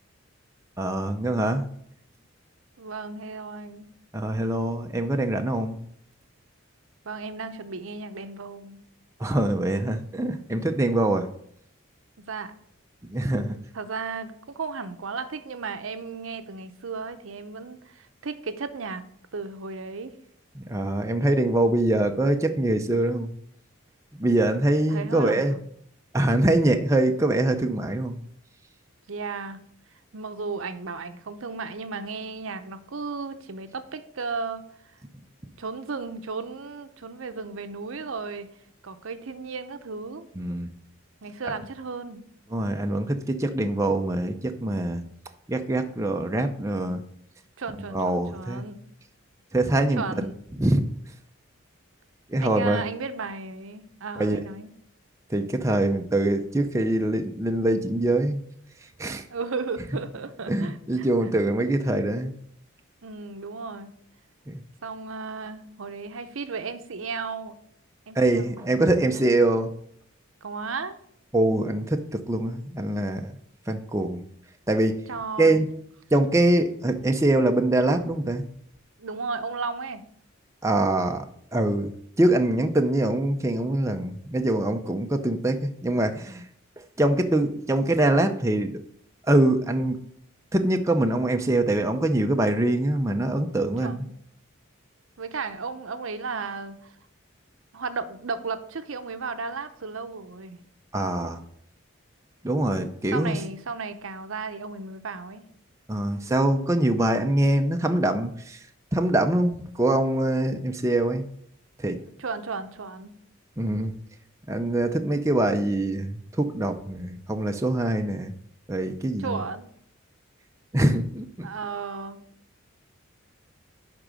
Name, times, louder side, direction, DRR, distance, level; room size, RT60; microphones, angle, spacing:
voice 1, 0.8-1.7 4.1-5.8 9.2-11.3 13.1-13.6 20.6-23.3 24.1-25.6 26.1-28.2 40.4-40.7 42.5-45.0 45.5-47.0 47.9-48.7 49.5-50.3 50.6-50.8 52.3-52.8 54.2-54.4 55.3-58.4 59.0-59.2 60.5-62.3 64.5-64.6 68.1-69.7 71.3-73.3 73.7-74.2 74.7-75.0 75.4-75.7 76.1-78.4 80.6-81.3 81.5-81.9 82.2-86.5 87.0-88.8 89.3-90.0 90.5-94.0 100.9-101.4 102.4-103.4 105.9-108.6 108.9-111.3 111.8-112.0 113.6-114.0 114.5-118.3 118.7-119.4 120.7-121.5, right 1 dB, 15° right, 5 dB, 0.5 m, -24 dB
voice 2, 2.8-3.9 7.0-8.8 12.2-12.5 13.7-19.1 19.3-20.1 24.9-25.6 29.1-29.6 30.1-34.7 35.6-38.5 38.8-40.3 41.2-42.2 47.6-48.8 50.0-50.4 52.4-54.7 59.3-61.1 63.0-63.9 64.8-67.6 68.1-69.2 70.4-71.0 75.1-75.6 79.0-80.0 93.8-94.2 95.2-97.0 97.7-100.6 103.1-105.4 112.2-113.1 117.9-118.2 119.2-119.7 121.4-122.2, right 4 dB, 70° right, 10 dB, 0.7 m, -34 dB
10.0 x 3.7 x 6.2 m, 0.68 s
head